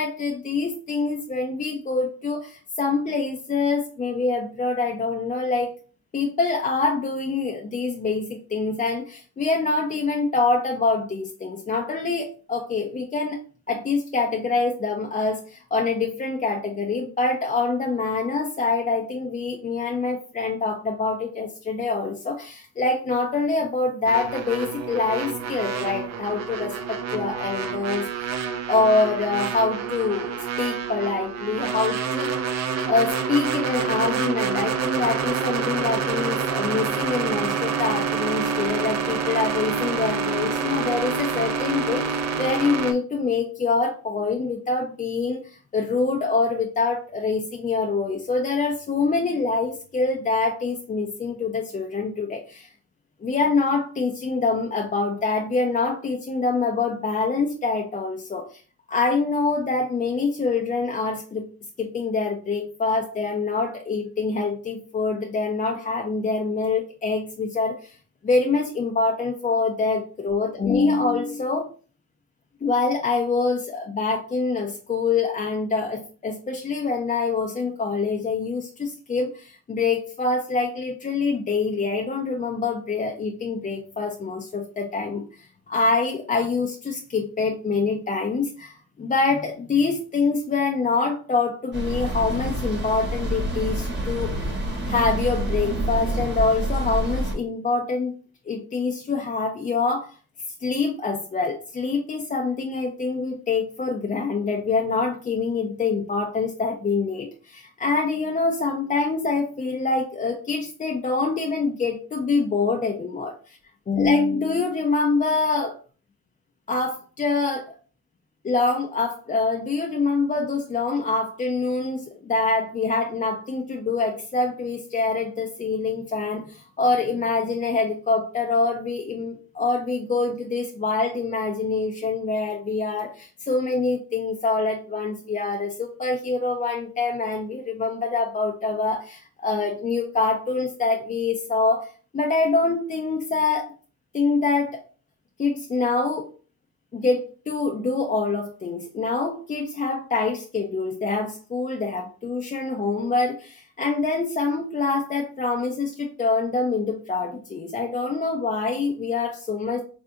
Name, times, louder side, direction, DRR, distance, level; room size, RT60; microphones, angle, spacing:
voice 1, 0.0-5.7 6.1-13.4 13.7-28.3 28.7-32.5 32.9-52.7 53.2-58.6 58.9-61.5 61.8-68.0 68.2-71.7 72.6-85.3 85.7-94.3 94.9-98.1 98.5-100.1 100.6-113.6 113.9-115.7 116.7-117.7 118.4-143.7 144.1-144.8 145.4-146.3 146.9-159.8, left 4 dB, 25° left, 1 dB, 0.5 m, -25 dB
sound 1, 24.1-42.9, right 6 dB, 60° right, 0.5 m, -27 dB
sound 2, 91.7-97.3, right 1 dB, 35° right, 1.0 m, -27 dB
3.4 x 2.4 x 2.6 m, 0.39 s
cardioid pair, 90°, 30 cm